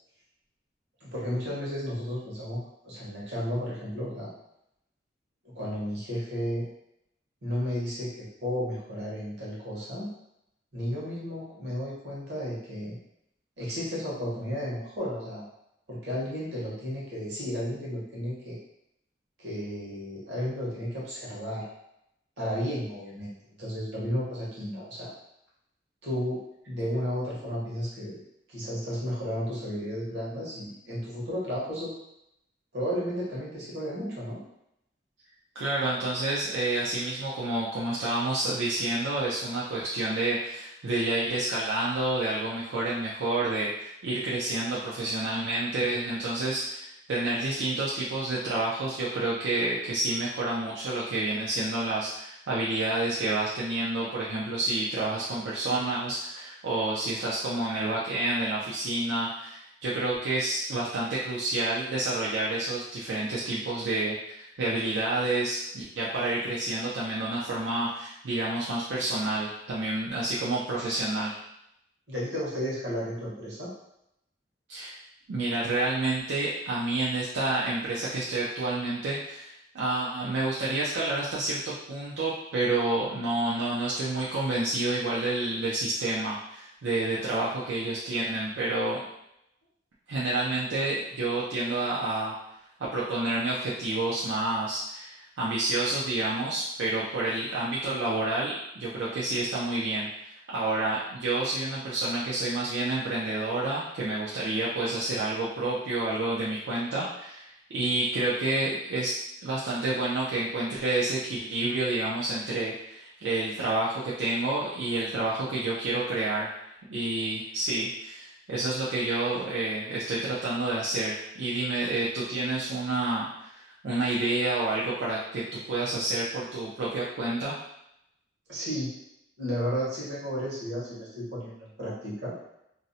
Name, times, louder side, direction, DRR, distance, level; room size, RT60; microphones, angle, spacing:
voice 1, 1.0-4.3 5.4-6.6 7.4-10.1 10.7-13.0 13.6-15.5 15.9-18.6 19.4-21.6 22.4-25.1 26.0-26.4 26.7-28.2 28.5-31.9 32.7-34.4 72.1-73.7 128.5-128.9 129.4-132.4, equal, 70° right, -6 dB, 1.0 m, -33 dB
voice 2, 35.6-71.4 74.7-75.0 75.3-89.0 90.1-92.3 92.8-116.6 116.9-127.6, right 2 dB, 85° right, -7 dB, 0.4 m, -29 dB
2.5 x 2.0 x 2.6 m, 0.80 s
head